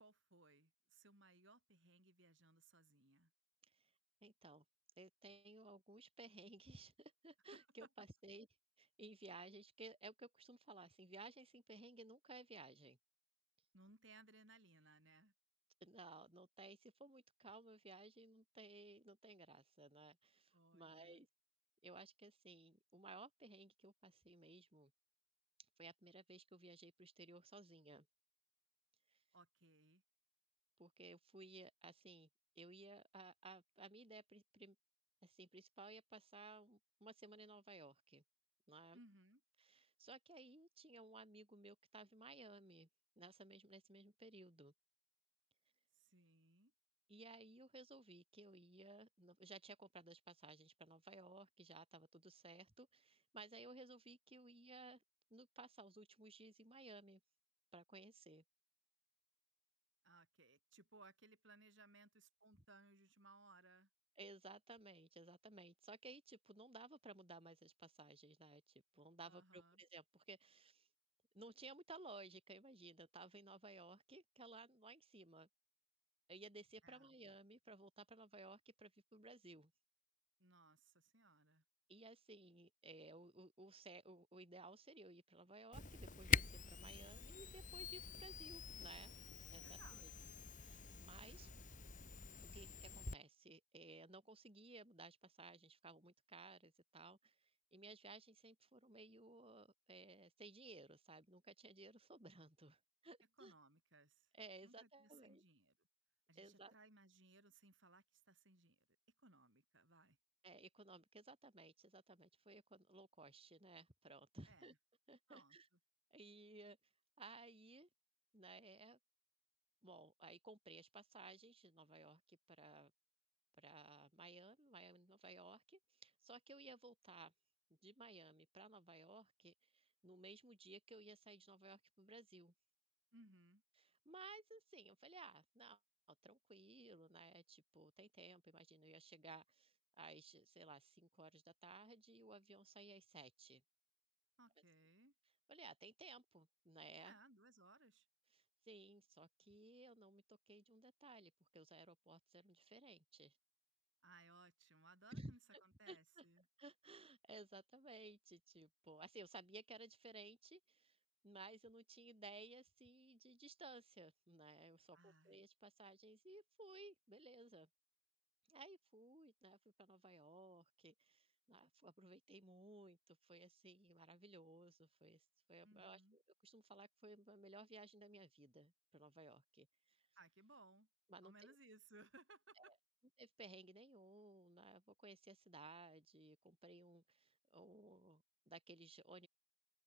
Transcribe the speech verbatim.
qual foi o seu maior perrengue viajando sozinha? Então, eu tenho alguns perrengues que eu passei em viagens, que é o que eu costumo falar, assim, viagem sem perrengue nunca é viagem. Não tem adrenalina, né? Não, não tem, se for muito calma a viagem não tem não tem graça, né. Olha. Mas eu acho que, assim, o maior perrengue que eu passei mesmo, foi a primeira vez que eu viajei para o exterior sozinha. Ok. Porque eu fui, assim, eu ia a a a minha ideia pri pri assim, principal ia passar um uma semana em Nova Iorque, né. Uhum. Só que aí tinha um amigo meu que estava em Miami, nessa mesma nesse mesmo período. Sim. E aí eu resolvi que eu ia no eu já tinha comprado as passagens para Nova Iorque, já estava tudo certo, mas aí eu resolvi que eu ia no passar os últimos dias em Miami, para conhecer. Ah, ok. Tipo aquele planejamento espontâneo de última hora. Exatamente, exatamente. Só que aí, tipo, não dava para mudar mais as passagens, né, tipo, não dava para eu, por Aham. exemplo, porque não tinha muita lógica, imagina, eu estava em Nova Iorque, que é lá lá em cima, eu ia descer para É. Miami, para voltar para Nova Iorque, para vir para o Brasil. Nossa senhora. E assim, eh, o o o ce o o ideal seria eu ir para Nova Iorque, depois descer para Miami e depois vir para o Brasil, né. Exatamente. Exato. Mas, o que que acontece, eh, não conseguia mudar as passagens, ficavam muito caras e tal, e minhas viagens sempre foram meio, eh, sem dinheiro, sabe, nunca tinha dinheiro sobrando. Econômicas. É, Nunca diga sem exatamente. dinheiro. A gente Exa atrai mais dinheiro sem falar que está sem dinheiro. Econômica, vai. É, econômica, exatamente, exatamente, foi econo low cost, né, pronto. É, pronto. E aí, né, bom, aí comprei as passagens de Nova Iorque pra pra Miami, Miami, Nova Iorque, só que eu ia voltar de Miami pra Nova Iorque no mesmo dia que eu ia sair de Nova Iorque para o Brasil. Uhum. Mas assim, eu falei: "Ah, não, tranquilo, né, tipo, tem tempo", imagina, eu ia chegar às, sei lá, cinco horas da tarde e o avião saía às sete. Ok. Assim, falei: "Ah, tem tempo, né". É, duas horas. Sim, só que eu não me toquei de um detalhe, porque os aeroportos eram diferentes. Ai, ótimo. Adoro quando isso acontece. Exatamente, tipo, assim, eu sabia que era diferente, mas eu não tinha ideia, assim, de distância, né, eu só comprei Ai. as passagens e fui, beleza. Aí fui, né, fui para Nova Iorque, né, fu aproveitei muito, foi, assim, maravilhoso, foi ass foi eu acho Uhum. eu costumo falar que foi a melhor viagem da minha vida, para Nova Iorque. Ah, que bom. Mas Ao não teve menos isso. é, não teve perrengue nenhum, né, vou conhecer a cidade, comprei um um daqueles ôni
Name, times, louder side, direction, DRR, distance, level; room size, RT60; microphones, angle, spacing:
voice 1, 0.0-3.3 7.5-7.7 13.7-15.3 20.5-21.2 29.3-30.0 38.9-39.4 45.9-46.7 60.0-63.9 69.2-69.8 76.8-77.1 80.4-81.6 89.6-90.4 103.4-104.3 104.6-105.9 106.3-108.8 109.2-110.2 114.5-114.7 115.3-115.6 133.1-133.6 144.4-145.1 147.0-148.1 154.0-156.5 164.9-165.4 175.6-176.2 180.2-180.9 181.2-182.7, right 3 dB, 60° right, 7.9 m, -66 dB
voice 2, 4.2-4.6 5.0-8.5 8.8-13.0 15.8-21.3 21.8-24.9 25.8-28.1 29.1-29.2 30.8-32.3 32.6-34.8 35.2-38.2 38.7-39.0 39.6-42.9 43.2-44.7 47.1-55.0 55.3-57.2 57.7-58.4 64.2-70.9 71.3-75.5 76.3-79.7 81.9-89.1 89.5-90.1 90.6-91.5 92.4-97.3 97.7-103.5 104.3-105.4 106.3-106.7 110.4-114.7 115.1-115.7 116.1-116.8 117.2-117.9 118.3-119.0 119.8-122.9 123.6-127.3 127.8-132.5 133.8-135.8 136.2-143.6 145.5-147.1 148.3-153.3 155.1-155.6 155.9-156.2 156.6-161.0 161.2-167.7 168.5-180.0 181.1-181.5 182.6-182.7 183.2-189.3, right 3 dB, 25° right, 3.1 m, -59 dB
Camera, 85.7-93.2, left 6 dB, 35° left, 2.3 m, -45 dB
open air
head